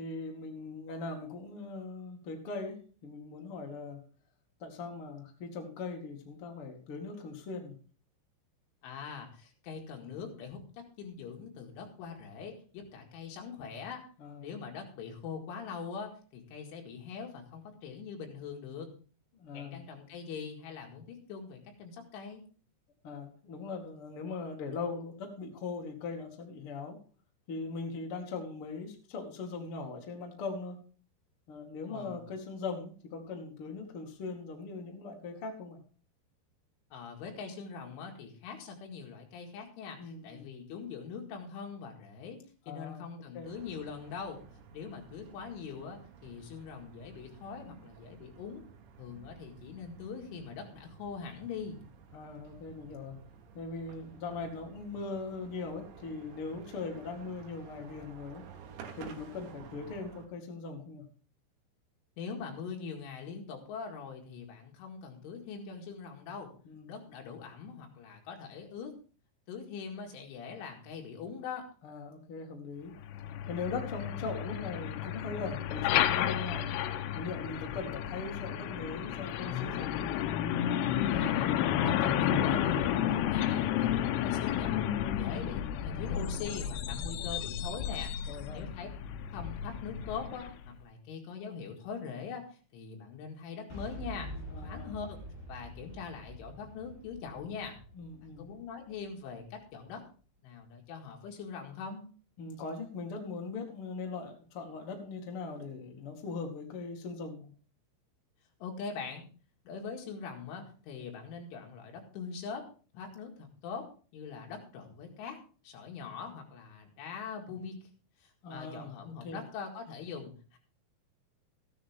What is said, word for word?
Thì mình ngày nào mình cũng, ơ, tưới cây ấy, thì mình muốn hỏi là tại sao mà khi trồng cây thì chúng ta phải tưới nước thường xuyên? À, cây cần nước để hút chất dinh dưỡng từ đất qua rễ, giúp cả cây sống khỏe. À, Nếu mà đất bị khô quá lâu á, thì cây sẽ bị héo và không phát triển như bình thường được. Bạn à, đang trồng cây gì hay là muốn biết chung về cách chăm sóc cây? à, đúng là, ờ, nếu mà để lâu đất bị khô thì cây nó sẽ bị héo. Thì mình thì đang trồng mấy chậu xương rồng nhỏ ở trên ban công thôi. Ờ, nếu mà Ồ. cây xương rồng thì có cần tưới nước thường xuyên giống như những loại cây khác không ạ? Ờ, với cây xương rồng á, thì khác so với nhiều loại cây khác nha, tại Ừm, vì chúng giữ nước trong thân và rễ, cho nên à, không ô cần kê. tưới nhiều lần đâu. Nếu mà tưới quá nhiều á, thì xương rồng dễ bị thối hoặc là dễ bị úng. Thường á, thì chỉ nên tưới khi mà đất đã khô hẳn đi. À, ô mình hiểu rồi. Tại vì dạo này nó cũng mưa nhiều ấy, thì nếu trời mà đang mưa nhiều ngày liền rồi ấy, thì mình có cần phải tưới thêm cho cây xương rồng không nhỉ? Nếu mà mưa nhiều ngày liên tục á, rồi thì bạn không cần tưới thêm cho xương rồng đâu. Ừm, Đất đã đủ ẩm hoặc là có thể ướt. Tưới thêm á, sẽ dễ làm cây bị úng đó. à, ô hợp lý. Thế nếu đất trong chậu lúc này cũng hơi ẩm, ví dụ như bên ngoài, thì liệu mình có cần phải thay chậu đất mới cho cây xương rồng không? À, đất trong chậu á, luôn ẩm lâu ngày thì cây xương rồng dễ bị thiếu oxy và tăng nguy cơ bị thối nè. Rồi vậy. Nếu thấy không thoát nước tốt á, hoặc là cây có dấu hiệu thối rễ á, thì bạn nên thay đất mới nha, thoáng À, hơn và kiểm tra lại chỗ thoát nước dưới chậu nha. ừm, Bạn có ừm. muốn nói thêm về cách chọn đất nào để cho hợp với xương rồng không? Ừm, có chứ, mình rất muốn biết, nên loại chọn loại đất như thế nào để nó phù hợp với cây xương rồng. Ok bạn, đối với xương rồng á, thì bạn nên chọn loại đất tươi xốp, thoát nước thật tốt như là đất trộn với cát, sỏi nhỏ hoặc là đá pumic. À, À, chọn hỗn ô hợp đất ờ, có thể dùng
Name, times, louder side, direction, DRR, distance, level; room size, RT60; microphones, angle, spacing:
voice 1, 0.0-4.0 4.6-7.7 14.2-14.5 19.3-19.8 23.0-27.0 27.5-30.8 31.5-35.8 40.0-40.5 42.7-43.0 43.3-43.5 52.1-53.2 53.5-58.4 59.0-61.0 66.6-66.9 71.8-72.9 73.5-76.8 77.1-80.1 88.3-88.7 94.5-94.9 97.9-98.5 102.4-107.5 118.4-118.9 119.2-119.4, left 4 dB, 50° left, 1 dB, 1.7 m, -40 dB
voice 2, 8.8-14.0 14.4-18.9 19.5-22.4 31.9-32.2 36.9-42.4 42.7-44.4 44.7-48.6 49.0-51.8 62.2-66.5 66.9-69.0 69.5-71.7 81.1-81.5 81.8-88.9 89.3-92.4 92.7-94.3 94.6-95.2 95.5-97.8 98.4-100.0 100.4-102.0 108.6-109.3 109.7-112.7 112.9-113.9 114.1-115.4 115.6-117.7 118.5-120.6, left 6 dB, 75° left, 2 dB, 4.3 m, -42 dB
sound 1, 43.4-60.3, right 6 dB, 70° right, 3.4 m, -53 dB
Truck, 73.0-90.7, left 10 dB, 90° left, 2.3 m, -32 dB
Boom, 93.7-99.6, equal, 25° left, 7.2 m, -46 dB
14.5 x 10.0 x 3.6 m, 0.39 s
omnidirectional pair, 5.8 m